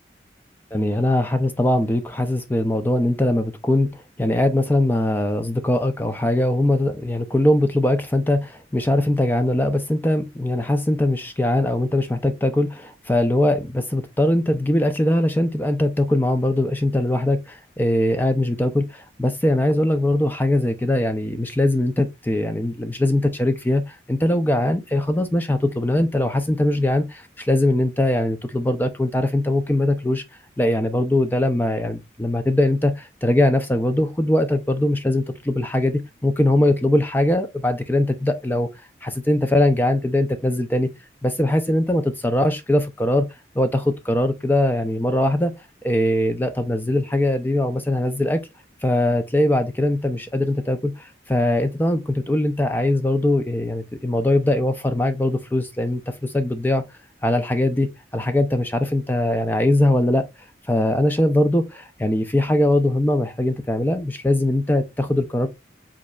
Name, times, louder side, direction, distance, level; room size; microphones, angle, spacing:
voice 1, 0.7-30.2 30.6-38.7 39.0-40.9 41.2-43.3 43.6-45.5 45.8-48.4 48.8-56.8 57.2-60.2 60.6-65.5, left 1 dB, 10° left, 0.4 m, -21 dB
5.1 x 4.1 x 2.3 m
head